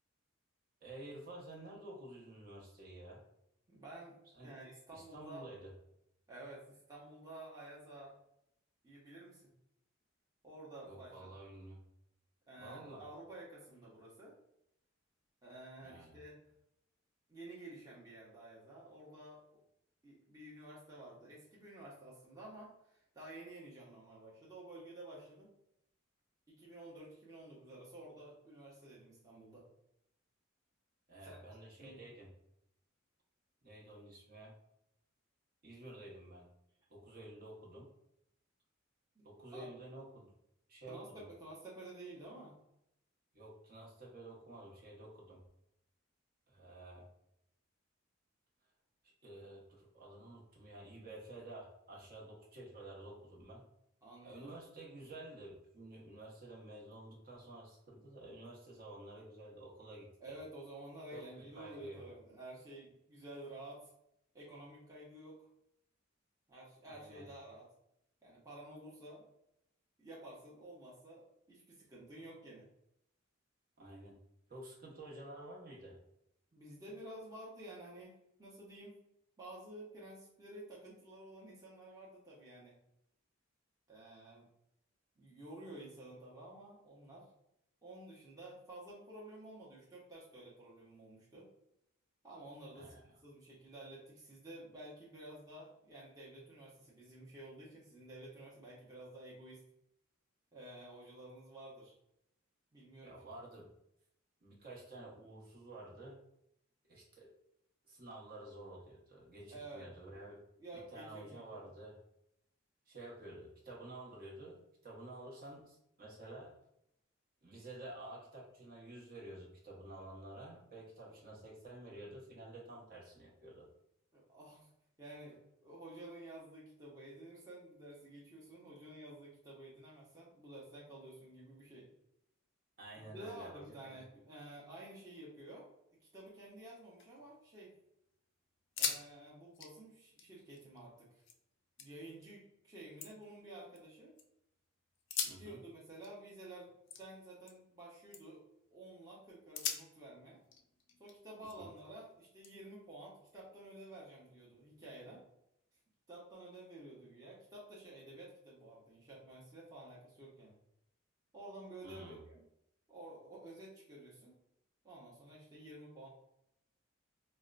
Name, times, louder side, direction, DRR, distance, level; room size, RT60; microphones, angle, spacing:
voice 1, 0.8-3.2 4.3-4.5 4.9-5.7 10.8-11.8 12.6-13.0 15.8-16.2 31.1-32.3 33.6-34.5 35.6-36.5 36.9-37.9 39.2-40.3 40.7-41.3 43.3-45.4 46.5-47.1 49.2-53.6 54.2-60.4 61.1-62.0 66.9-67.3 73.8-74.2 74.5-76.0 92.7-93.0 103.0-103.7 104.4-106.2 106.9-107.3 107.8-110.4 110.7-112.0 112.9-116.6 117.4-123.7 132.8-134.0 145.3-145.6 151.6-151.7 161.8-162.2, right 1 dB, 45° right, -3 dB, 0.9 m, -51 dB
voice 2, 3.7-4.2 4.4-5.5 6.3-8.1 8.8-9.4 10.4-11.3 12.5-14.3 15.4-16.4 17.3-19.6 20.0-25.5 26.5-29.7 31.2-31.4 31.8-32.0 39.1-39.2 39.5-39.7 40.9-42.6 54.0-54.5 60.2-63.9 64.3-65.4 66.5-67.7 68.2-69.3 70.0-72.7 76.5-78.1 78.4-79.0 79.4-82.7 83.9-84.5 85.2-87.2 87.8-91.5 92.2-92.9 93.2-99.6 100.5-101.9 102.7-103.4 109.5-109.9 110.6-111.7 124.1-124.7 125.0-131.9 133.0-135.7 136.1-137.7 138.8-141.2 141.8-144.1 145.2-148.4 148.7-150.4 151.0-155.2 156.1-160.6 161.3-162.4 162.9-164.3 164.8-166.1, right 1 dB, 20° right, -6 dB, 0.7 m, -52 dB
sound 1, 136.8-137.8 138.1-138.2 138.6-139.0 139.3-141.4 141.8-142.3 142.7-144.2 144.9-147.8 148.1-148.5 148.9-149.1 149.5-151.8 152.4-153.6, left 7 dB, 60° left, 0.5 m, -44 dB
4.2 x 2.1 x 2.4 m, 0.78 s
head